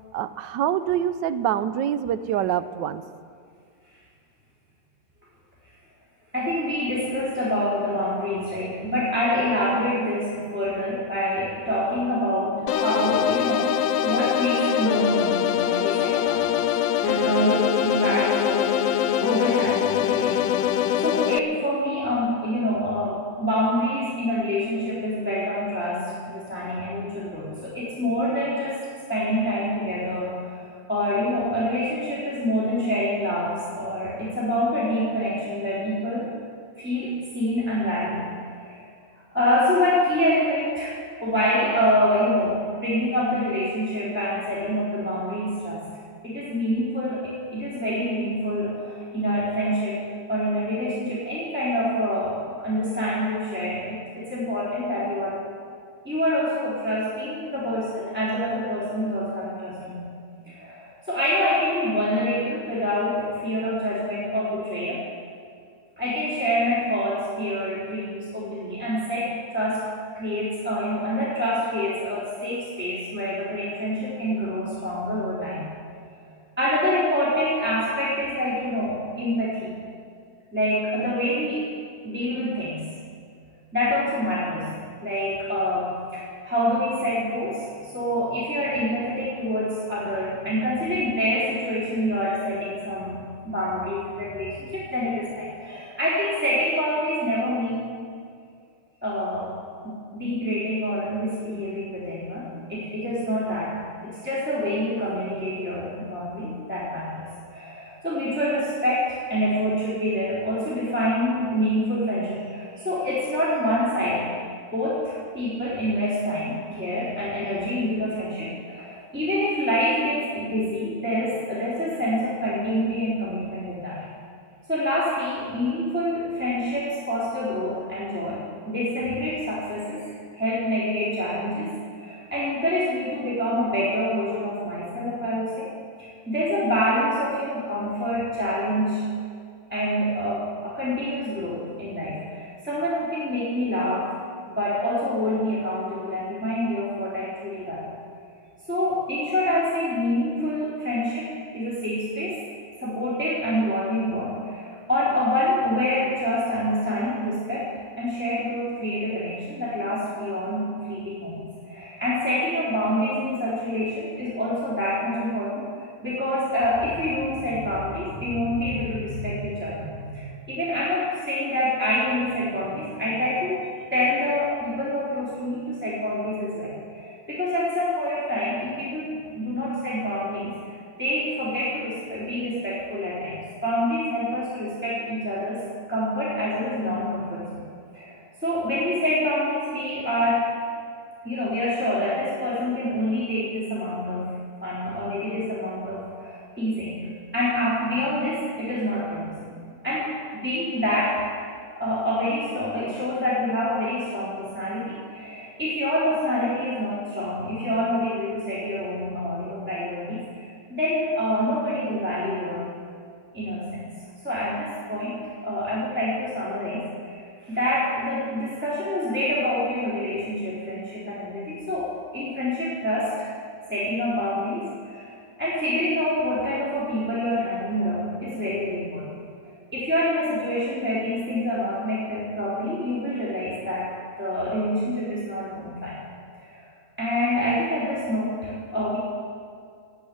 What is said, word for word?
Uh, how do you set boundaries with your loved ones? I think we discussed about the boundaries, right? But I'll elaborate this further by talking about how, you know, what makes it more meaningful when we set boundaries and how they impact over time in the relationship. So, it, for me, um, you know, uh, boundaries in a relationship is built on trust, understanding, and mutual growth. So, it's more than just spending time together, or you know a relationship is more than sharing laughs, or it's about a deep connection where people feel seen and valued. Uh, so one key element while uh, you know bringing up the relationship and setting up the boundary is trust. It is meaningful. It is very meaningful in a friendship or in a relationship, any kind of uh, understanding you share. It, it's important that you are you are also trusting the person as well as the person is also having trust on you. So I know I can be vulnerable without fear of judgment or betrayal. I can share my thoughts, fear, dreams openly, and set trust creates, uh, you know, and that trust creates a safe space where the fri- friendship can grow stronger over time. Another important aspect is like you know empathy, like uh, the way we deal with things. That also matters. Like uh, how do we set goals? So if you are empathetic towards other and considering their situation, you are setting some boundaries in the relationship, then it is right. I think setting boundaries never mean uh, degrading or misbehaving with anyone. It, it is not that. It's just the way you communicate your boundary that matters. So mutual respect and effort should be there. Also define meaningful friendship. So it's not one-sided. Both people invest time, care, and energy into the friendship. Even if life gets busy, there's there's a sense of continuity and commitment in that. So lastly, meaningful friendships foster growth and joy. They celebrate successes, help navigate challenges, and encourage me to become a better version of myself, I would say. There's a balance of you know comfort, challenge, and uh, a continuous growth in life. Someone who can make me laugh, but also hold me accountable and remind me of what I truly value. So, in short, I'll say meaningful friendship is a safe space, supportive and evolving bond, or a one where trust, understanding, respect, and shared growth create a connection that lasts beyond fleeting moments. And setting up boundaries in such relation is also that much important because uh, if we don't set boundaries, we won't be able to respect each other. Even I'm not saying that I only set boundaries. I try to tell the people who are close to me to set boundaries as well. Because at some point of time, if people do not set boundaries, they forget to respe- be respectful at times. Boundaries help us to respect each other's comfort as well as non-comfort zone. So when we set boundaries, we are, you know, we are sure that this person can only take this amount of fun or maybe this amount of teasing, and after beyond this, it is not permissible. And being that uh, a very strong, it shows that you have a very strong personality. If your personality is not strong, if you are not able to set your own uh, you know, priorities, then uh, nobody will value your inner sense. So at this point, uh, I would like to summarize that the discussion was made about you know, relationship, friendship, and everything. So in friendship, trust, setting up boundaries, and figuring out what kind of a people you are hanging around is very, very important. If you are in a situation where these things are not met properly, you will realize that the relationship is not going fine. And I think at this note, uh, we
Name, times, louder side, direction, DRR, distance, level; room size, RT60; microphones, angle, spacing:
voice 1, 0.1-3.0, right 10 dB, 80° right, 13 dB, 1.3 m, -25 dB
voice 2, 6.3-16.7 17.0-20.5 21.0-28.8 29.1-36.3 36.8-38.3 38.6-38.8 39.3-45.9 46.2-50.0 50.3-55.4 56.0-60.1 60.5-65.0 66.0-69.9 70.1-75.7 76.6-79.8 80.5-81.7 82.0-82.9 83.7-84.7 85.0-97.8 99.0-99.6 99.8-107.3 107.5-114.3 114.7-124.1 124.7-135.7 136.0-139.0 139.7-144.2 144.5-147.9 148.7-152.4 152.8-157.7 158.0-185.6 185.9-187.6 187.9-190.5 191.2-201.2 201.8-212.6 213.3-213.9 214.2-215.1 215.4-223.3 223.7-225.1 225.4-229.1 229.4-233.9 234.2-236.0 236.4-236.6 237.0-239.0, left 1 dB, 5° right, -9 dB, 3.8 m, -26 dB
sound 1, 12.7-21.4, left 10 dB, 85° left, 1.3 m, -23 dB
13.5 x 9.0 x 10.0 m, 2.3 s
omnidirectional pair, 2.0 m